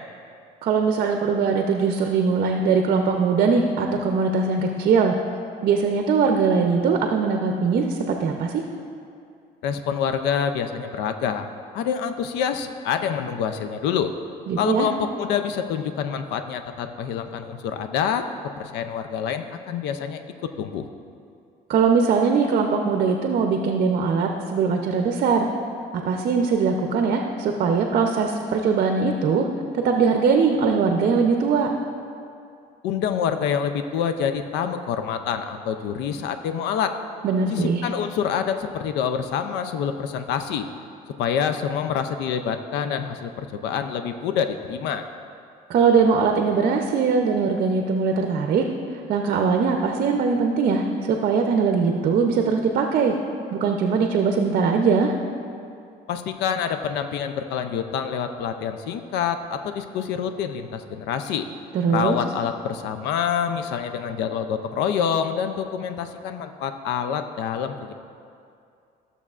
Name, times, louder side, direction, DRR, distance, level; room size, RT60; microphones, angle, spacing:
voice 1, 0.6-5.1 5.6-8.6 14.5-14.9 21.7-25.5 26.0-29.5 29.7-31.7 37.2-37.9 45.7-48.7 49.1-53.1 53.5-55.1 61.7-62.2, right 5 dB, 55° right, 3 dB, 0.6 m, -21 dB
voice 2, 9.6-11.5 11.7-14.1 14.6-18.3 18.6-20.9 32.8-36.9 37.5-40.7 41.2-45.0 56.1-61.5 61.9-67.9, left 7 dB, 90° left, 8 dB, 0.5 m, -26 dB
14.0 x 6.8 x 2.4 m, 2.4 s
cardioid pair, 110°, 17 cm